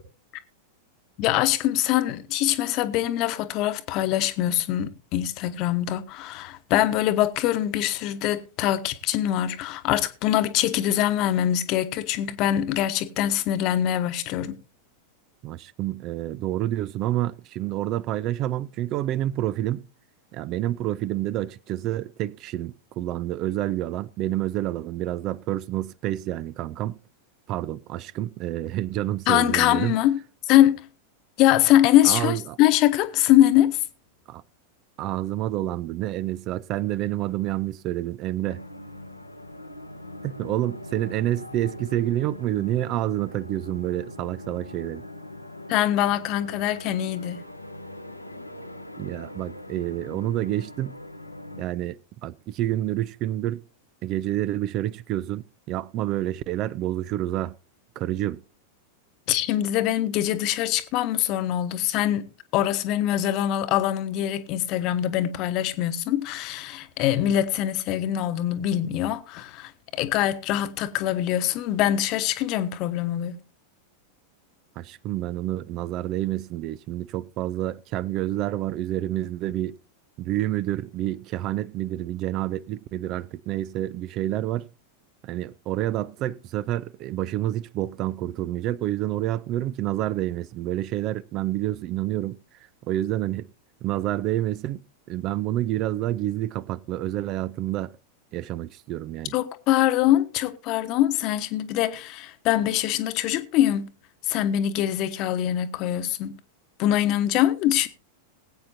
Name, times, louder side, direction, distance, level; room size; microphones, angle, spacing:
voice 1, 1.2-14.5 29.3-30.2 30.5-30.9 31.4-33.8 45.7-47.4 59.3-62.3 62.5-73.3 99.3-103.9 104.3-106.4 106.8-107.9, left 12 dB, 40° left, 1.1 m, -23 dB
voice 2, 15.4-19.8 20.3-27.0 27.5-29.9 32.0-32.6 34.3-34.4 35.0-38.6 40.2-45.0 49.0-50.9 51.6-53.6 54.0-57.5 58.0-58.4 74.8-79.8 80.2-84.7 85.2-92.4 92.9-93.5 93.8-94.8 95.1-97.9 98.3-99.3, right 13 dB, 35° right, 0.4 m, -28 dB
sound 1, 38.5-51.6, left 1 dB, 85° left, 0.9 m, -41 dB
20.0 x 8.7 x 2.7 m
figure-of-eight pair, 90°, 0 cm